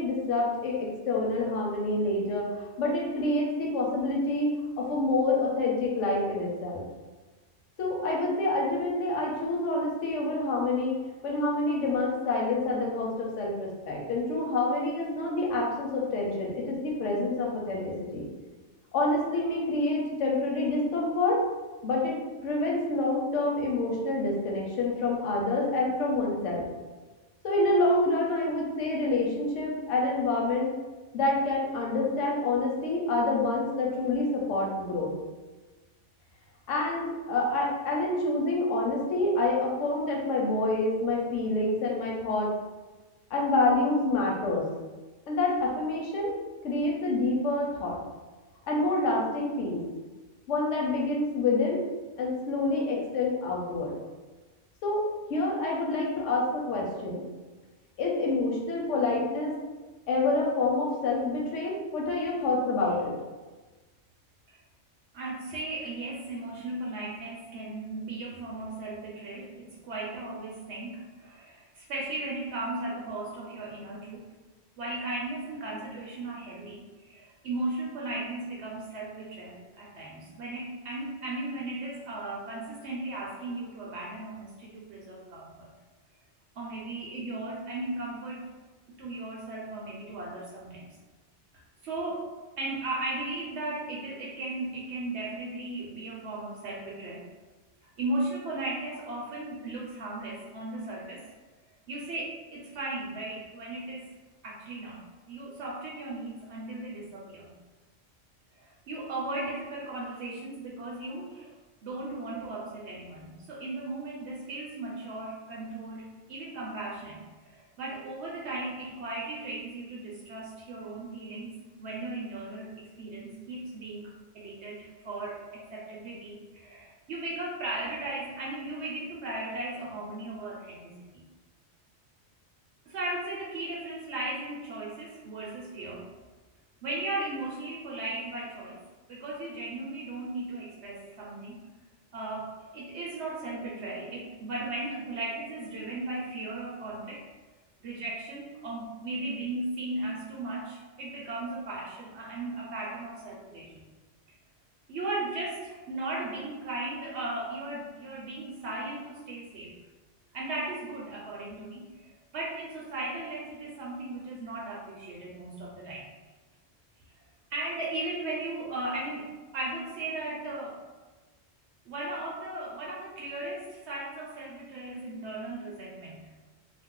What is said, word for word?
disrupt e- external harmony in nature, but it creates the possibility of a more authentic life in itself. So I would say ultimately I choose honesty over harmony when harmony demands silence at the cost of self-respect. And true harmony is not the absence of tension, it is the presence of authenticity. Honesty may create temporary discomfort, but it prevents long-term emotional disconnection from others and from oneself. So, in a long run, I would say relationship and environment that can understand honesty are the ones that truly support growth. And, uh, I, and in choosing honesty, I affirm that my voice, my feelings, and my thoughts and values matters. And that affirmation creates a deeper thought and more lasting peace, one that begins within and slowly extends outward. So, here I would like to ask a question. Is emotional politeness ever a form of self betrayal? What are your thoughts about it? I'd say yes, emotional politeness can be a form of self betrayal. It's quite a obvious thing, especially when it comes at the cost of your inner truth. While kindness and consideration are healthy, emotional politeness becomes self betrayal at times. When it, I, I mean, when it is uh, consistently asking you to abandon honesty to preserve comfort, or maybe your, I mean, comfort to yourself or maybe to others sometimes. So, and I I believe that it is it can it can definitely be a form of self betrayal. Emotional politeness often looks harmless on the surface. You say it's fine, right? When it is actually not. You soften your needs until they disappear. You avoid difficult conversations because you don't want to upset anyone. So, in the moment, this feels mature, controlled, even compassionate. But over the time, it quietly trains you to distrust your own feelings when your internal experience keeps being edited for acceptability. You become prioritize, I mean, you begin to prioritize a harmony over authenticity. So, I would say the key difference lies in choices versus fear. When you are emotionally polite by choice, because you genuinely don't need to express something, uh, it is not self betrayal. It, but when politeness is driven by fear of conflict, rejection, or maybe being seen as too much, it becomes a passion. uh, I mean, a pattern of self erasure. You are just not being kind. Uh, you are you are being silent to stay safe, and that is good according to me. But in societal lens, it is something which is not appreciated most of the time. And even when you uh, I mean I would say that uh, one of the one of the clearest signs of self betrayal is internal resentment.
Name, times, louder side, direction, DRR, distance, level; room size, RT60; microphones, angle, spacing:
voice 1, 0.0-4.5 4.8-6.8 7.8-11.0 11.2-18.2 18.9-21.4 21.8-22.1 22.4-26.6 27.4-30.7 31.1-35.1 36.7-42.5 43.3-44.7 45.3-46.3 46.6-48.0 48.7-49.8 50.5-51.8 52.2-53.9 54.8-57.2 58.0-59.5 60.1-63.1, left 2 dB, 90° left, -2 dB, 1.0 m, -27 dB
voice 2, 65.1-74.2 74.8-85.7 86.6-88.5 89.0-90.9 91.8-92.3 92.6-97.2 97.8-101.2 101.9-104.1 104.4-107.5 108.5-111.5 111.8-121.5 121.8-131.2 132.9-136.1 136.8-138.8 139.1-141.6 142.1-147.2 147.8-153.8 154.9-159.7 160.3-166.1 167.5-170.8 171.9-176.3, right 2 dB, 70° right, -4 dB, 0.8 m, -36 dB
2.4 x 2.0 x 3.6 m, 1.2 s
omnidirectional pair, 1.2 m